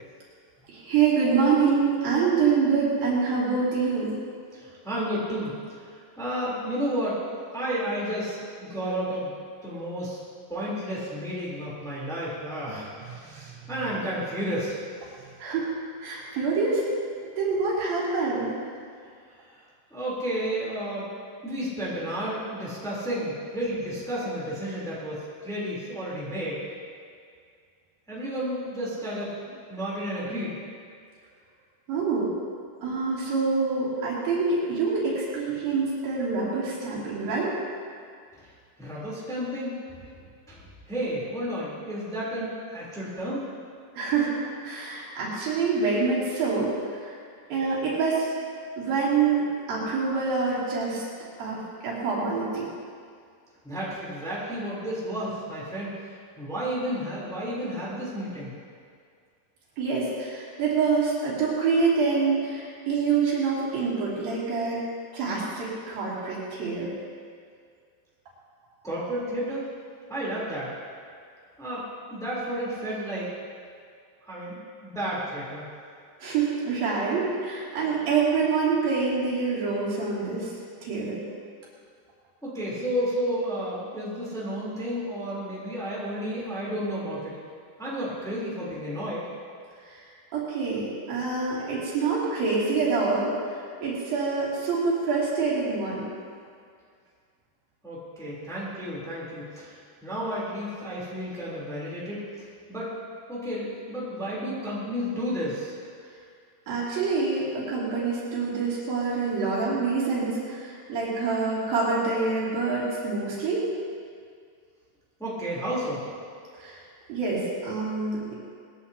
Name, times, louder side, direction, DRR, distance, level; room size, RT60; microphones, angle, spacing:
voice 1, 0.7-4.2 15.4-15.7 16.0-16.8 17.4-18.6 31.9-32.3 32.8-37.5 43.9-44.3 44.6-47.2 47.5-48.3 48.8-51.0 51.4-52.7 59.8-64.8 65.1-66.9 76.2-80.5 80.8-81.2 90.3-96.0 106.7-113.6 116.6-116.8 117.1-118.3, right 4 dB, 90° right, -7 dB, 4.8 m, -26 dB
voice 2, 4.5-5.6 5.9-7.2 7.5-9.3 9.6-10.2 10.5-14.8 19.4-19.5 19.9-21.1 21.4-26.6 28.1-30.6 38.8-39.7 40.5-43.4 53.6-56.1 56.4-58.5 68.8-69.7 70.1-70.7 71.6-71.8 72.1-73.3 74.2-75.7 82.4-87.4 87.8-89.3 97.8-102.9 103.3-105.7 115.2-116.0, equal, ahead, -7 dB, 3.1 m, -32 dB
20.0 x 16.0 x 2.9 m, 2.2 s
omnidirectional pair, 4.0 m